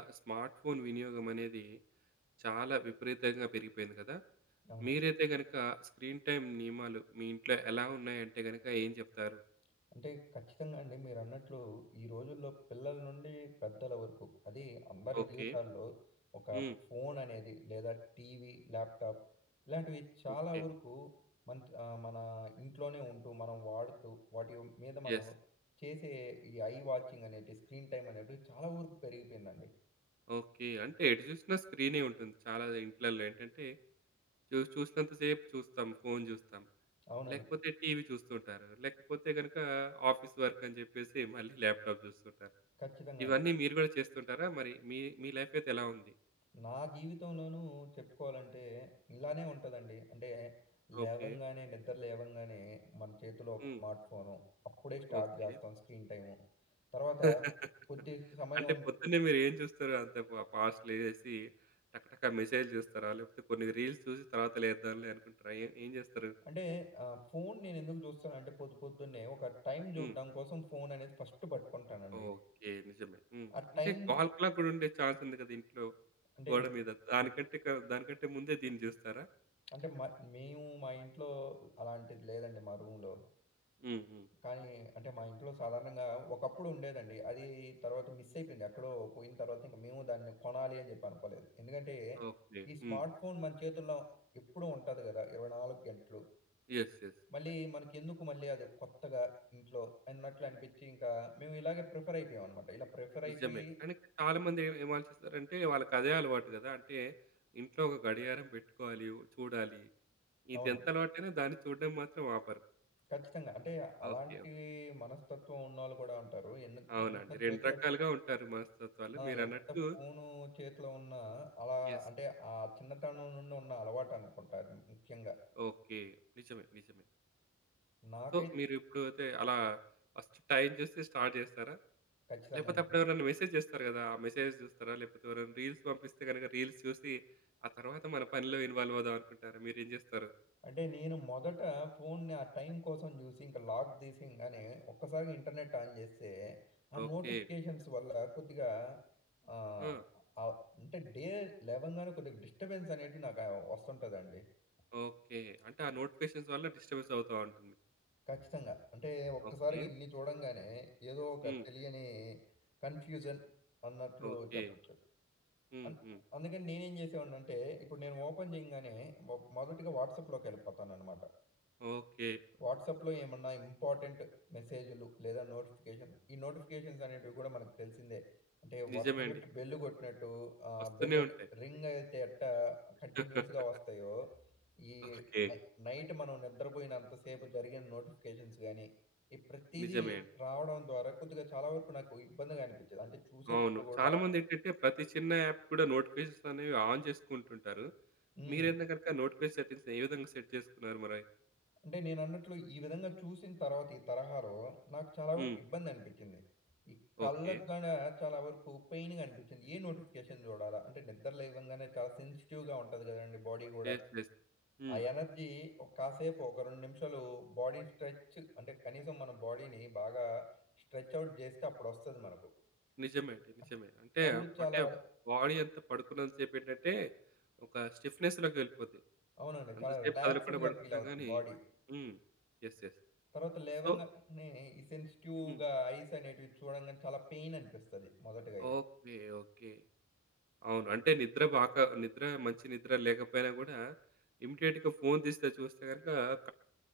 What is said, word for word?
Smart phone వినియోగం అనేది చాలా విపరీతంగా పెరిగిపోయింది కదా! అవునండి. మీరైతే గనక స్క్రీన్ టైమ్ నియమాలు మీ ఇంట్లో ఎలా ఉన్నాయంటే గనక ఏం చెప్తారు? అంటే ఖచ్చితంగా అండి మీరన్నట్లు ఈ రోజుల్లో పిల్లల నుండి పెద్దల వరకు అది అందరి ఓకే. జీవితాల్లో ఒక హ్మ్. ఫోన్ అనేది లేదా టీవీ, ల్యాప్‌టాప్ ఇలాంటివి చాలా ఓకే. వరకు మన్ ఆహ్, మన ఇంట్లోనే ఉంటూ మనం వాడుతూ వాటి మీద మనం యెస్. చేసే ఈ ఐ వాచింగ్ అనేటివి, స్క్రీన్ టైమ్ అనేటివి చాలా వరకు పెరిగిపోయిందండి. ఓకే. అంటే ఎటు చూసినా స్క్రీనే ఉంటుంది. చాలా ఇంట్లల్లో ఏంటంటే చూ చూసినంత సేపు చూస్తాం. ఫోను చూస్తాం. అవునండి. లేకపోతే టీవీ చూస్తుంటారు. లేకపోతే గనక ఆఫీస్ వర్క్ అని చెప్పేసి మళ్ళీ ల్యాప్‌టాప్ చూస్తుంటారు. ఖచ్చితంగా అండి. ఇవన్నీ మీరు గూడా చేస్తుంటారా? మరి మీ మీ లైఫ్ అయితే ఎలా ఉంది? నా జీవితంలోనూ చెప్పుకోవాలంటే ఇలానే ఉంటదండి. అంటే ఓకే. లేవంగానే నిద్ర లేవంగానే మన చేతిలో ఒక హ్మ్. Smart phone. అప్పుడే స్టార్ట్ ఓకే. జేస్తాం స్క్రీన్ టైము. తర్వాత కొద్ది అంటే సమయం పొద్దున్నే మీరేం చూస్తారు? అంత ఫ ఫాస్ట్ లేసి టక టక మెసేజ్‌లు చూస్తారా? లేకపోతే కొన్ని రీల్స్ చూసి తర్వాత లేద్దాంలే అనుకుంటారా? ఏం ఏం చేస్తారు? అంటే ఆహ్, ఫోను నేనెందుకు జూస్తానంటే పొద్దు పొద్దున్నే ఒక టైం హ్మ్. జూడడం కోసం ఫోన్ అనేది ఫస్ట్ పట్టుకుంటానండి. ఓకే. నిజమే. హ్మ్. ఆ అంటే టైం వాల్ క్లాక్ గూడా ఉండే ఛాన్స్ ఉంది కదా ఇంట్లో అంటే గోడ మీద. దానికంటే క దానికంటే ముందే దీన్ని చూస్తారా? అంటే మ మేము మా ఇంట్లో అలాంటిది లేదండి మా రూమ్‌లో. హ్మ్. హ్మ్. కానీ అంటే మా ఇంట్లో సాధారణంగా ఒకప్పుడు ఉండేదండి. అది తర్వాత మిస్ అయిపోయింది. ఎక్కడో పోయిన తర్వాత ఇంక మేము దాన్ని కొనాలి అని చెప్పి అనుకోలేదు. ఎందుకంటే ఓకే. ఈ హ్మ్. స్మార్ట్ ఫోన్ మన చేతుల్లో ఎప్పుడూ ఉంటది గదా! ఇరవై నాలుగు గంటలు. యెస్. యెస్. మళ్ళీ మనకెందుకు మళ్ళీ అది కొత్తగా ఇంట్లో అన్నట్లు అనిపిచ్చి ఇంకా మేము ఇలాగే ప్రిఫర్ అయిపోయామన్నమాట. ఇలా ప్రిఫర్ నిజమే. అయిపోయి కానీ చాలామంది ఏం ఏం ఆలోచిస్తారంటే వాళ్ళకదే అలవాటు గదా! అంటే ఇంట్లో ఒక గడియారం పెట్టుకోవాలి, చూడాలి. ఇది అవును. ఎంత అలవాటైనా దాన్ని చూడడం మాత్రం ఆపరు. ఖచ్చితంగా. అంటే ఓకే. అలాంటి ఓకే. మనస్తత్వం ఉన్నోళ్ళు కూడా ఉంటారు. ఎందు ఎంత అవునండి. రెండు చేతిలో రకాలుగా ఉంటారు మనస్తత్వాలు. ఆ! ఎంత మీరన్నట్టు ఫోను చేతిలో ఉన్నా అలా యెస్. అంటే ఆ చిన్నతనం నుండి ఉన్న అలవాటనుకుంటా అది ముఖ్యంగా. ఓకే. నిజమే. నిజమే. సో, నాకై మీరిప్పుడైతే అలా ఫస్ట్ టైమ్ చూసి స్టార్ట్ చేస్తారా? ఖచ్చితంగా లేకపోతే అండి. అప్పుడెవరైనా మెసేజ్ చేస్తారు గదా! ఆ మెసేజ్ చూస్తారా? లేకపోతే ఎవరైనా రీల్స్ పంపిస్తే గనక రీల్స్ చూసి, ఆ తర్వాత మన పనిలో ఇన్వాల్వ్ అవుదాం అనుకుంటారా? మీరేం జేస్తారు? అంటే నేను మొదట ఫోన్‌ని ఆ టైం కోసం జూసి ఇంక లాక్ తీసింగానే ఒక్కసారిగా ఇంటర్నెట్ ఆన్ జేస్తే, ఆ ఓకే. నోటిఫికేషన్స్ వల్ల కొద్దిగా ఆ! ఆహ్, ఆహ్, అంటే డే లేవంగానే కొద్దిగా డిస్టర్బెన్స్ అనేటివి నాకు ఆహ్, వస్తుంటదండి. ఓకే. అంటే ఆ నోటిఫికేషన్స్ వల్ల డిస్టర్బెన్స్ అవుతా ఉంటుంది. ఖచ్చితంగా. అంటే ఓకే. ఒక్కసారిగా ఇన్ని చూడంగానే ఏదో ఒక హ్మ్. తెలియని కన్‌ఫ్యూజన్ అన్నట్లు ఓకే. చెప్పొచ్చు. హ్మ్. అన్ హ్మ్. అందుకని నేనేం చేసేవాడినంటే, ఇప్పుడు నేను ఓపెన్ చేయంగానే మొ మొదటిగా వాట్సాప్‌లోకెళ్ళిపోతాననమాట. ఓకే. వాట్సాప్‌లో ఏమన్నా ఇంపార్టెంట్ మెసేజులు లేదా నోటిఫికేషన్ ఈ నోటిఫికేషన్స్ అనేటివి కూడా మనకు తెలిసిందే. అంటే వర్షం నిజమే అండి. పెట్టి బెల్ కొట్టినట్టు ఆహ్, వస్తూనే బెల్ ఉంటాయి. రింగ్ అయితే ఎట్టా కంటిన్యూయస్‌గా వస్తాయో, ఈ ఓకే. నై నైట్ మనం నిద్రపోయినంత సేపు జరిగిన నోటిఫికేషన్స్ గాని, ఈ ప్రతీదీ నిజమే అండి. రావడం ద్వారా కొద్దిగా చాలా వరకు నాకు ఇబ్బందిగా అనిపించేది. అంటే అవును. చూసేటప్పుడు కూడా చాలామందేంటంటే ప్రతి చిన్న యాప్ కూడా నోటిఫికేషన్స్ అనేవి ఆన్ చేసుకుంటుంటారు. హ్మ్. మీరైతే గనుక నోటిఫికేషన్ సెట్టింగ్స్ ఏ విధంగా సెట్ చేసుకున్నారు మరి? అంటే నేనన్నట్లు ఈ విధంగా చూసిన తర్వాత ఈ తరహాలో నాకు చాలా వరకు హ్మ్. ఇబ్బందనిపించింది. ఈ ఓకే. కళ్ళకి గాన చాలా వరకు పెయిన్‌గా అనిపించింది. ఏ నోటిఫికేషన్ చూడాలా? అంటే నిద్ర లేవంగానే చాలా సెన్సిటివ్‌గా ఉంటది గదండీ బాడీ గూడా. యెస్. యెస్. ఆ హ్మ్. ఎనర్జీ ఒక కాసేపు ఒక రెండు నిమిషాలు బాడీ స్ట్రెచ్ అంటే కనీసం మన బాడీని బాగా స్ట్రెచ్ ఔట్ జేస్తే అప్పుడొస్తది మనకు. నిజమే అండి. నిజమే. అంటే, కళ్ళు అంటే చాలా బాడీ అంతా పడుకున్నంత సేపేంటంటే ఒక స్టిఫ్‌నెస్‌లోకి వెళ్ళిపోద్ది. అవునండి. చాలా అంతసేపు కదలకుండా రిలాక్స్‌డ్‌గా ఫీల్ పడుకున్నా అవుద్ది గానీ బాడీ. హ్మ్. యెస్. యెస్. తర్వాత సో లేవంగానే ఈ హ్మ్. సెన్సిటివ్‌గా ఐస్ అనేటివి చూడంగానే చాలా పెయిన్ అనిపిస్తది మొదటగా అయితే. ఓకే. ఓకే. అవును. అంటే నిద్ర బాగా నిద్ర మంచి నిద్ర లేకపోయినా గూడా ఇమ్మీడియేట్‌గా ఫోన్ తీస్తే చూస్తే గనుక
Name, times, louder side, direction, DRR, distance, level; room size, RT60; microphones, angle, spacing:
voice 1, 0.0-1.8 2.4-4.2 4.8-9.4 15.1-15.6 16.5-16.8 20.5-20.6 25.1-25.2 30.3-33.8 34.5-36.6 37.3-42.1 42.4-42.5 43.2-46.0 50.9-51.4 53.6-53.8 55.1-55.2 57.2-57.5 58.5-58.7 59.0-61.5 62.2-65.2 65.4-66.3 70.0-70.1 72.1-73.5 73.9-75.9 76.5-79.3 83.8-84.3 92.2-93.0 96.7-97.1 103.4-107.1 107.6-109.9 110.5-112.6 114.0-114.4 116.9-120.0 121.9-122.0 125.6-126.1 126.5-126.8 128.3-129.8 130.2-130.3 130.5-131.8 132.5-137.2 137.8-140.3 146.9-147.4 149.8-150.0 154.9-157.7 159.7-159.9 161.4-161.6 164.2-164.7 165.7-166.2 171.8-172.4 178.9-179.3 181.0-181.3 183.2-183.4 185.0-185.5 189.8-190.2 193.5-197.9 198.5-201.2 205.4-205.6 207.2-207.6 213.8-214.2 214.8-215.0 223.0-223.4 223.7-224.4 224.7-224.9 225.3-227.1 227.7-228.9 230.0-231.4 231.9-232.2 232.6-232.9 233.8-234.0 235.4-235.6 238.6-239.8 240.6-243.9 244.4-246.5, right 4 dB, 45° right, 11 dB, 0.6 m, -37 dB
voice 2, 9.9-15.9 16.3-16.6 16.9-19.2 19.7-21.1 21.5-25.3 25.8-29.7 37.1-37.4 42.8-43.3 46.5-50.5 50.9-54.4 54.8-56.4 56.9-57.4 57.9-58.8 66.4-72.3 73.5-74.1 76.4-76.7 79.7-83.3 84.4-92.2 92.6-94.0 94.3-96.2 97.3-103.7 110.5-110.8 113.1-117.8 119.1-124.8 125.1-125.4 128.0-128.5 132.3-132.8 140.6-146.5 146.9-149.0 149.4-149.9 150.4-154.4 158.3-162.4 162.8-163.4 163.8-164.6 165.8-165.9 166.3-171.2 172.6-178.2 178.6-181.2 181.6-184.3 184.8-188.9 189.3-194.2 198.3-198.7 201.8-206.4 206.8-214.0 214.9-220.4 220.9-222.4 224.2-225.0 229.4-231.6 233.3-238.7, left 2 dB, 35° left, 5 dB, 3.3 m, -43 dB
23.0 x 21.5 x 2.2 m, 0.62 s
head